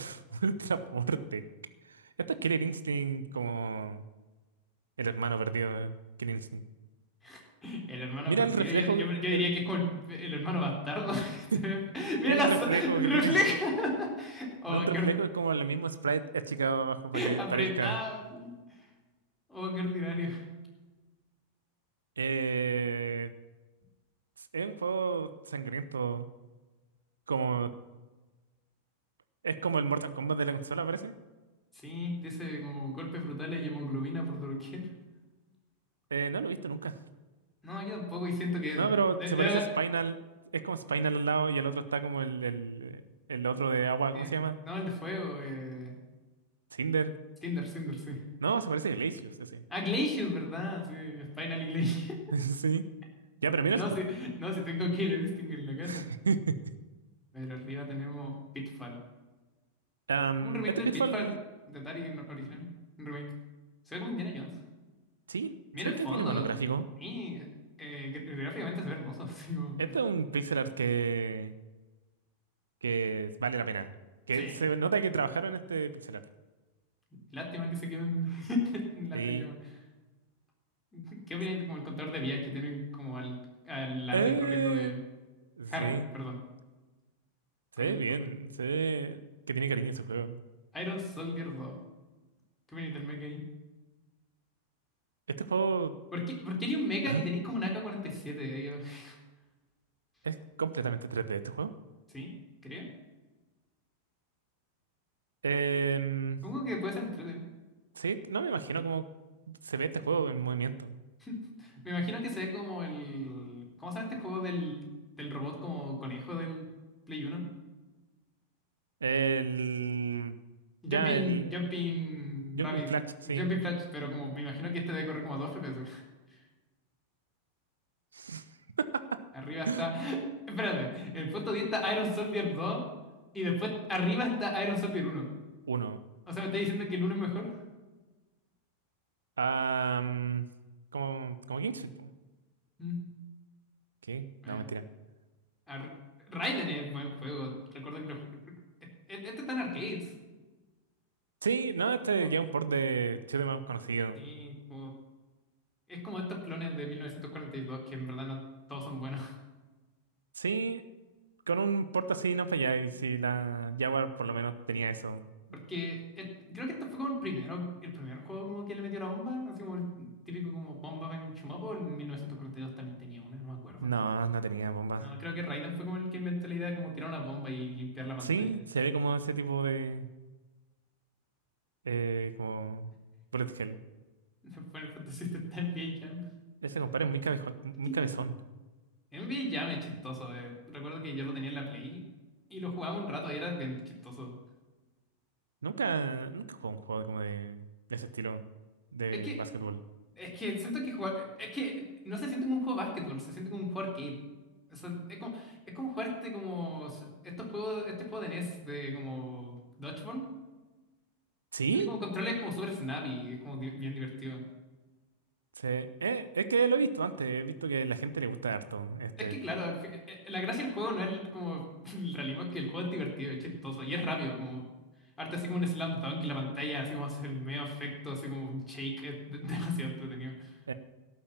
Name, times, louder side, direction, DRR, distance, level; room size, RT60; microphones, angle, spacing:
voice 1, 0.0-1.4 2.3-4.0 5.0-5.9 6.2-6.6 8.3-9.4 12.3-13.3 14.7-18.0 22.2-23.3 24.5-26.3 27.3-27.7 29.4-31.2 36.1-36.9 38.8-39.5 39.8-40.2 40.5-43.0 43.3-44.6 46.7-47.1 48.4-49.6 52.3-52.8 53.4-53.9 55.8-56.5 60.1-60.6 61.0-61.3 65.3-65.5 66.0-66.9 69.8-71.5 72.8-73.9 74.3-76.2 79.1-79.5 84.1-84.9 85.6-86.1 87.8-89.2 89.5-90.4 95.5-95.9 97.1-97.2 100.2-101.7 105.4-106.4 108.0-109.1 109.6-111.0 119.0-120.4 120.9-121.5 122.5-123.0 123.3-123.5 128.1-128.4 128.8-128.9 129.7-129.8 135.7-136.0 139.4-140.5 140.9-142.1 144.1-144.8 151.4-154.2 160.4-160.8 161.5-165.2 173.8-175.1 178.2-180.1 181.8-182.9 183.3-183.8 186.6-188.3 195.6-197.6 197.9-198.4 198.9-199.8 211.5-211.9 215.6-219.3 230.7-230.8, right 5 dB, 70° right, 14 dB, 0.6 m, -31 dB
voice 2, 7.2-15.1 17.1-18.9 19.5-20.4 31.8-34.9 37.6-38.9 39.2-39.6 44.1-44.3 44.7-46.0 47.4-48.2 49.7-52.2 53.7-56.1 57.3-59.0 60.4-61.3 61.7-63.3 63.9-64.6 65.7-66.5 67.0-67.5 67.8-69.8 74.3-74.5 77.3-79.7 80.9-83.4 83.7-85.0 85.7-86.4 87.8-88.4 90.7-91.8 92.7-93.5 96.1-99.2 102.1-102.3 102.6-102.9 106.4-107.4 111.2-114.8 115.2-116.7 117.1-117.5 120.8-122.9 123.2-126.0 126.3-126.4 129.3-130.2 130.5-132.8 133.3-135.3 136.3-137.6 142.8-143.1 144.4-144.7 145.7-145.9 146.3-148.2 148.5-148.6 148.8-150.1 152.2-152.3 154.1-154.9 155.9-158.4 158.7-159.3 165.5-173.9 175.0-178.6 184.4-186.3 187.9-188.0 189.1-192.0 192.5-194.3 199.1-199.4 200.2-204.2 204.7-210.2 211.7-214.4 219.2-224.6 225.2-230.5, left 1 dB, 10° left, 0 dB, 3.9 m, -35 dB
12.5 x 8.5 x 7.1 m, 1.2 s
figure-of-eight pair, 90°, 0 cm